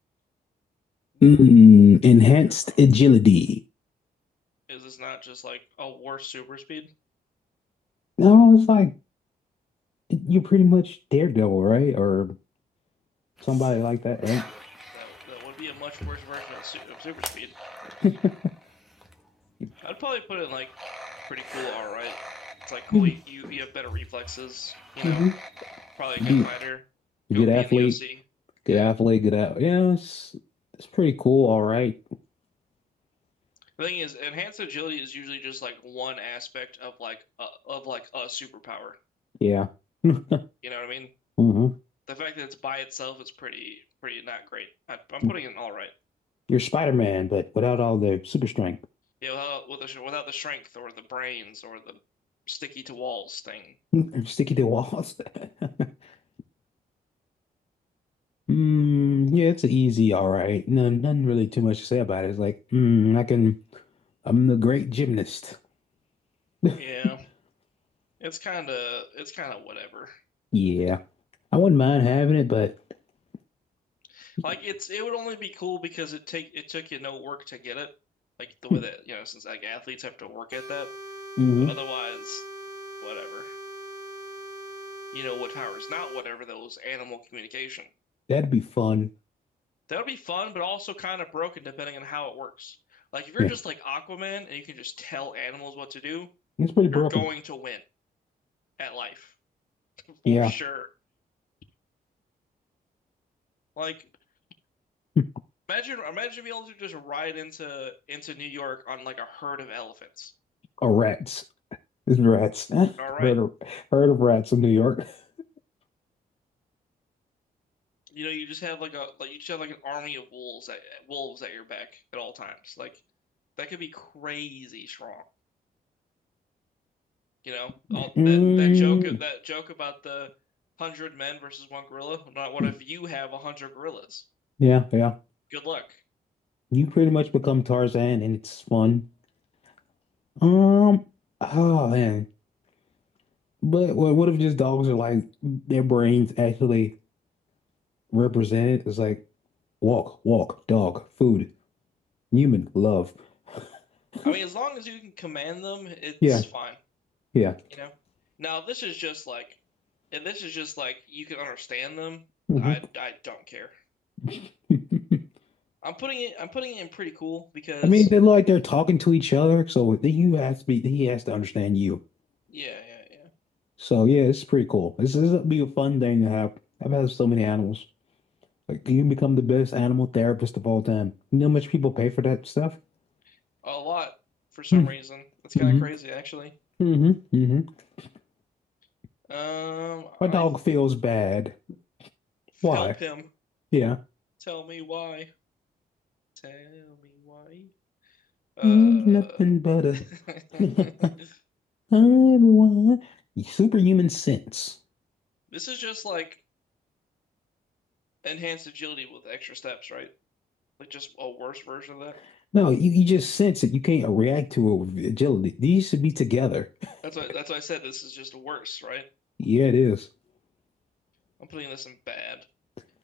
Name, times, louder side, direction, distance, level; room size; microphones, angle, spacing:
voice 1, 1.2-3.6 8.2-8.9 10.1-12.4 13.4-14.4 18.0-18.3 19.6-19.7 22.9-23.1 25.0-25.3 26.2-26.5 27.3-27.9 28.7-30.3 30.9-31.9 39.4-39.7 40.0-40.4 41.4-41.7 45.2-45.3 46.5-48.8 53.9-56.1 58.5-63.8 64.2-65.6 66.6-66.8 70.5-71.0 71.5-72.7 78.7-78.8 81.4-81.7 88.3-89.1 93.4-93.5 96.6-97.2 100.3-100.5 105.2-105.3 110.8-111.4 112.1-115.2 127.9-129.2 132.6-132.7 134.6-135.1 136.7-139.0 140.4-141.0 141.4-142.2 143.6-146.9 148.1-149.2 149.8-151.5 152.3-153.1 153.5-153.8 154.1-154.3 156.2-156.4 157.3-157.5 162.5-162.8 164.2-165.2 167.8-172.0 173.8-176.5 176.8-177.8 178.7-182.8 184.7-184.9 185.5-185.9 186.8-187.7 188.0-188.1 190.2-191.5 192.6-192.9 193.7-194.0 198.6-200.0 200.6-201.1 201.9-204.8 212.5-217.0 219.4-220.1, left 6 dB, 40° left, 0.7 m, -20 dB
voice 2, 4.7-6.9 14.9-17.5 19.8-20.7 21.3-22.2 22.7-25.2 26.0-26.8 27.3-28.2 28.7-28.9 33.8-39.0 40.6-41.1 42.1-45.9 49.2-52.0 52.5-53.7 66.8-67.2 68.2-70.2 74.1-77.9 78.4-80.9 81.6-82.4 83.0-83.6 85.1-87.9 89.9-96.3 96.9-97.8 98.8-99.3 100.2-100.9 103.8-104.1 105.7-110.3 113.0-113.3 118.1-122.9 123.6-125.2 127.4-130.3 130.8-134.2 135.5-136.0 154.2-156.7 157.7-157.9 158.4-159.5 160.1-162.2 162.6-163.8 165.8-168.1 172.5-173.3 183.2-183.4 183.6-184.1 184.5-185.2 185.5-186.5 189.3-190.5 192.6-193.3 194.4-195.3 196.4-197.7 198.0-198.2 198.6-199.5 199.9-201.3 205.5-206.3 208.2-210.1 210.9-212.1 217.0-219.0 221.4-222.4, left 7 dB, 60° left, 1.6 m, -35 dB
sound 1, 13.4-19.3 19.7-26.7, equal, ahead, 1.6 m, -42 dB
sound 2, 80.5-86.2, right 1 dB, 25° right, 3.0 m, -40 dB
12.5 x 5.3 x 4.6 m
wide cardioid pair, 120°, 16 cm